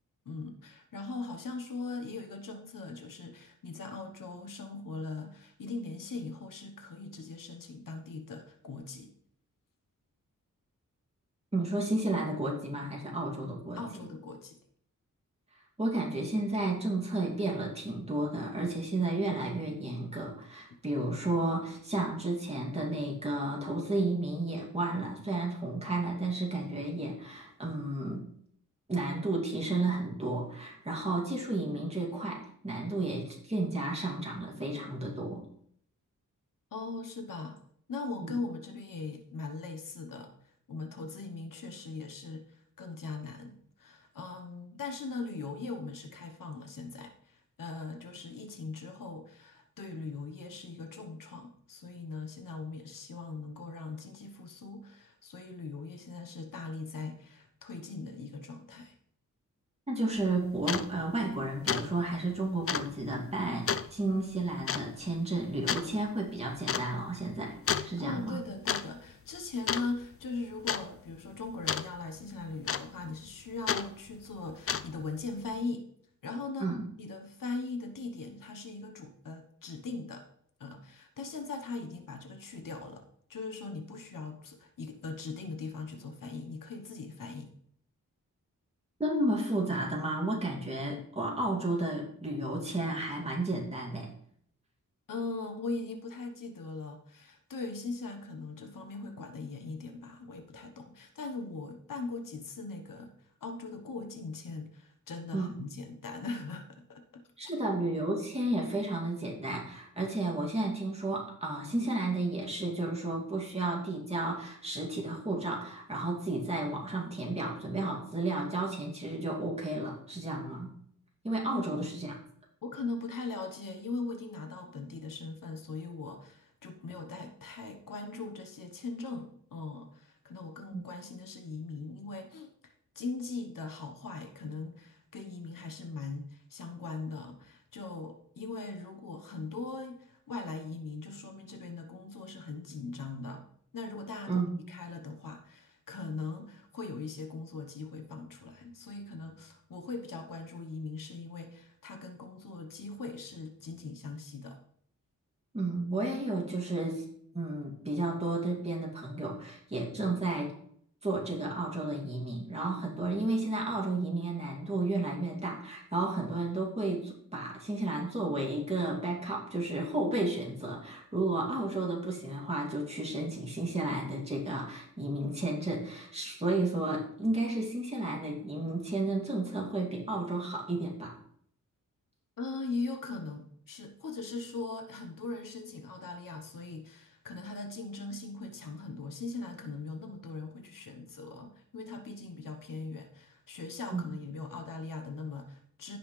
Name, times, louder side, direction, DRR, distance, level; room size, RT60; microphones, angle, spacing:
voice 1, 0.3-9.1 13.8-14.6 36.7-37.6 37.9-58.9 68.0-75.9 76.2-76.7 77.0-80.2 80.6-83.0 83.3-87.6 95.1-103.1 103.4-107.2 121.5-121.9 122.6-143.4 143.7-144.4 144.7-154.6 182.4-196.0, left 3 dB, 80° left, 5 dB, 1.2 m, -40 dB
voice 2, 11.5-13.8 15.8-28.3 28.9-35.4 38.2-38.3 59.9-68.4 76.6-76.8 89.0-94.1 105.3-105.6 107.4-120.7 121.2-122.2 130.7-130.8 144.3-144.6 155.5-157.0 157.3-160.5 161.0-181.2 193.9-194.1, right 2 dB, 20° right, -3 dB, 2.5 m, -32 dB
sound 1, 60.2-60.3 60.6-60.9 61.2-61.4 61.7-61.9 62.1-62.2 62.7-62.9 63.7-63.9 64.7-64.9 65.7-65.9 66.7-66.9 67.7-67.9 68.5-68.8 69.1-69.4 69.7-70.2 70.7-70.8 71.7-71.9 72.7-73.1 73.7-73.9 74.5-75.0, left 7 dB, 45° left, 0.4 m, -30 dB
15.5 x 5.6 x 3.3 m, 0.65 s
wide cardioid pair, 145°, 32 cm